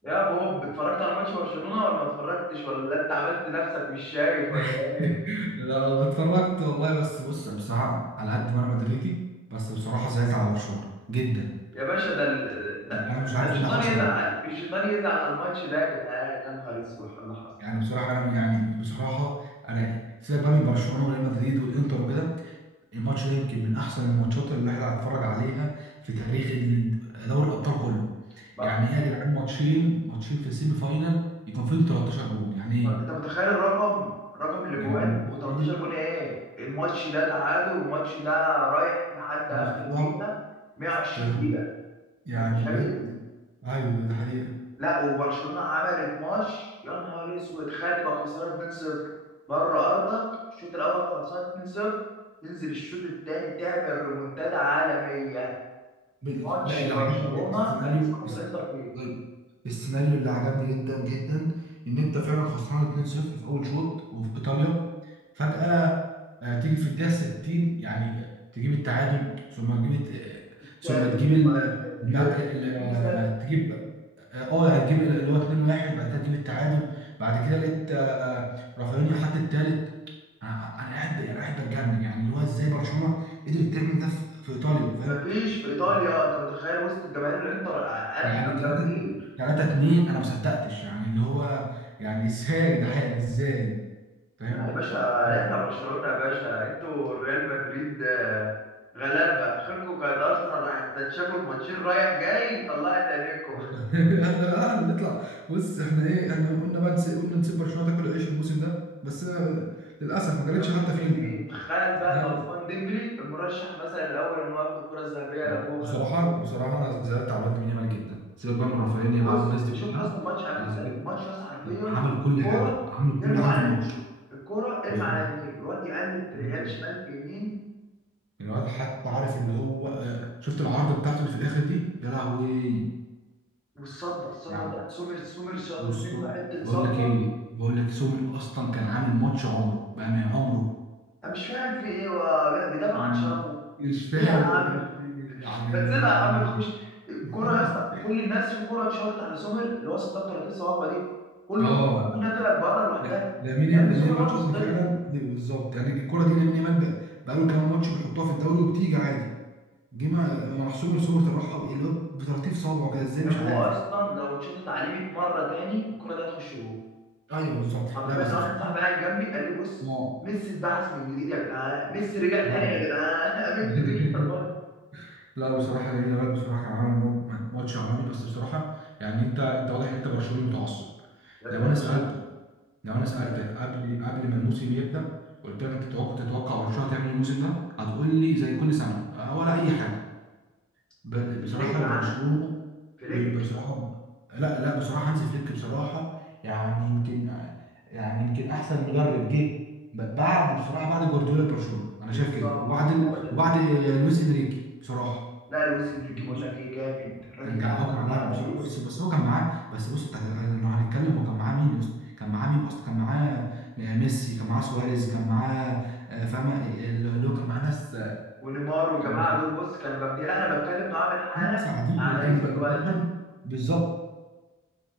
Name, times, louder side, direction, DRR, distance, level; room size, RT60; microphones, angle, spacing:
voice 1, 0.0-5.2 11.7-17.5 28.6-28.8 32.8-40.3 40.8-41.7 42.3-43.0 44.8-49.1 49.5-52.0 52.4-55.6 56.4-58.0 58.3-58.9 70.8-71.6 71.8-72.3 72.8-73.2 85.0-89.1 94.4-98.5 98.9-103.7 110.6-116.4 119.2-119.4 119.7-122.0 122.4-122.8 123.2-123.9 124.3-127.5 133.8-137.1 141.2-143.5 144.1-144.9 145.3-151.1 151.5-151.8 152.1-153.3 153.7-154.8 163.2-166.8 167.9-169.8 170.2-174.5 181.4-182.1 183.2-183.4 191.2-191.3 191.5-192.1 193.0-193.3 202.0-202.7 203.0-203.2 205.5-208.6 218.4-221.7 222.0-222.9, equal, 5° left, -6 dB, 1.1 m, -29 dB
voice 2, 4.5-9.2 9.5-11.5 12.9-14.1 17.6-22.6 22.9-28.1 28.4-33.0 34.8-35.7 39.5-40.1 41.2-41.5 42.3-43.2 43.6-44.5 56.2-57.4 57.7-58.4 59.0-59.2 59.6-64.9 65.4-66.0 66.4-68.3 68.5-73.8 74.3-79.8 80.4-85.2 88.2-89.0 89.4-93.8 94.4-94.7 95.3-95.4 103.5-109.7 110.0-111.3 112.1-112.4 115.4-115.5 115.8-120.1 120.6-121.0 121.6-122.6 122.9-123.8 124.9-125.2 126.3-126.7 128.4-132.9 134.5-134.7 135.8-136.3 136.6-137.3 137.5-140.7 143.0-143.3 143.8-146.5 147.2-147.4 151.6-152.0 153.0-153.2 153.4-159.3 159.9-163.6 167.3-168.7 169.8-170.1 172.4-172.8 173.6-174.5 174.9-180.9 181.2-182.2 182.8-185.1 185.4-190.0 191.0-192.6 193.1-193.9 194.3-196.1 196.4-197.5 197.9-199.5 199.9-205.2 206.1-206.4 207.4-218.2 219.0-219.3 221.4-223.1 223.4-223.8, right 2 dB, 60° right, -1 dB, 0.7 m, -27 dB
7.0 x 2.8 x 2.5 m, 1.2 s
head